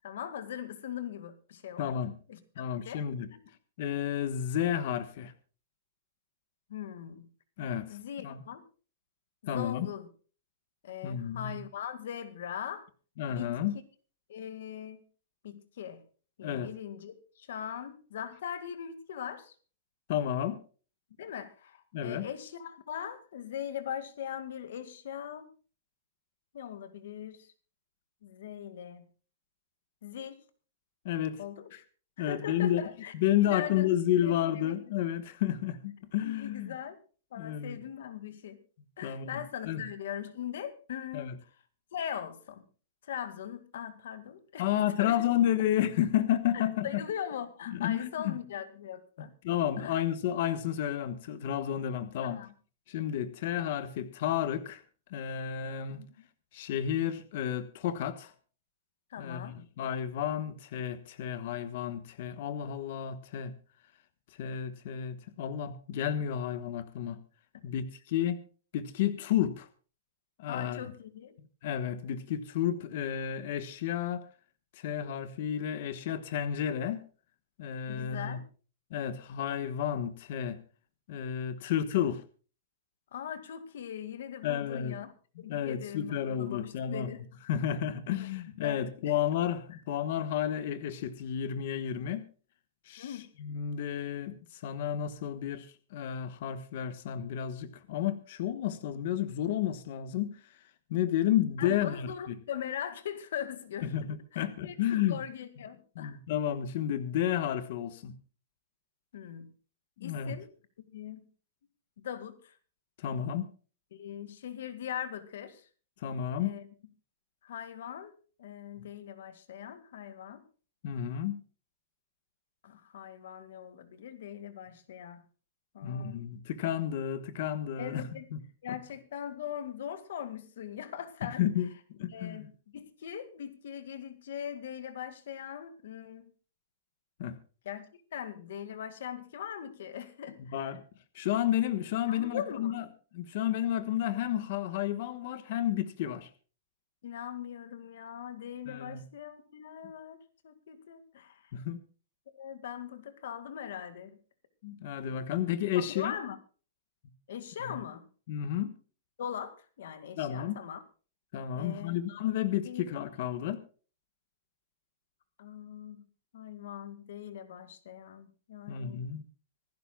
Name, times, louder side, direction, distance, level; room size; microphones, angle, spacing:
voice 1, 0.0-2.0 2.3-3.0 3.3-3.4 6.7-7.3 7.9-8.6 9.4-10.1 10.8-12.9 13.3-13.5 14.3-15.0 15.4-16.0 16.4-19.5 21.2-25.5 26.5-27.5 28.2-29.1 30.0-30.4 31.4-31.7 32.2-33.1 33.4-33.9 34.2-34.4 34.6-34.7 36.2-37.0 37.3-38.6 39.0-41.3 41.9-42.6 43.0-44.7 45.0-45.2 46.5-49.3 49.8-50.0 52.2-52.5 56.0-56.1 59.1-59.6 67.5-67.6 70.5-71.4 77.9-78.4 83.1-87.2 88.2-88.3 88.6-89.1 93.0-93.3 101.6-104.0 104.3-106.2 109.1-109.5 110.0-110.5 110.8-111.2 112.0-112.5 113.9-115.7 116.4-116.6 117.4-118.1 118.4-120.4 122.6-125.2 125.7-126.2 127.8-128.3 128.6-131.4 132.1-136.3 137.7-137.9 138.1-140.7 142.1-142.8 147.0-151.5 152.3-154.2 155.7-156.4 157.3-158.0 159.2-160.8 161.5-162.0 162.2-162.3 162.6-162.9 165.4-166.1 166.3-169.0, left 9 dB, 60° left, 2.1 m, -40 dB
voice 2, 1.8-2.1 2.6-3.3 3.8-5.3 7.6-8.0 8.2-8.4 9.5-9.9 11.0-11.6 13.2-13.8 16.4-16.7 20.1-20.6 21.9-22.3 31.0-31.4 31.7-31.8 32.2-32.8 33.1-36.7 37.4-37.8 39.0-39.8 41.1-41.3 44.6-47.0 47.7-48.3 49.4-52.4 52.9-54.8 55.1-56.0 56.5-58.3 59.2-63.5 64.4-67.2 67.6-68.4 68.7-69.7 70.4-70.9 71.6-74.2 74.8-77.0 77.6-78.4 78.9-80.6 81.1-82.2 84.4-85.0 85.5-87.1 87.5-92.2 92.9-100.4 100.9-102.3 103.8-104.1 104.3-105.2 106.0-108.1 110.0-110.3 113.0-113.5 116.0-116.6 120.8-121.4 125.8-128.4 131.2-131.7 132.0-132.5 137.2-137.3 140.4-140.8 141.1-142.8 143.1-146.3 148.7-149.0 151.5-151.8 154.6-156.1 157.6-157.7 158.3-158.7 160.2-160.6 161.3-163.6 168.7-169.2, left 10 dB, 45° left, 1.2 m, -31 dB
25.5 x 12.0 x 2.3 m
supercardioid pair, 180°, 0 cm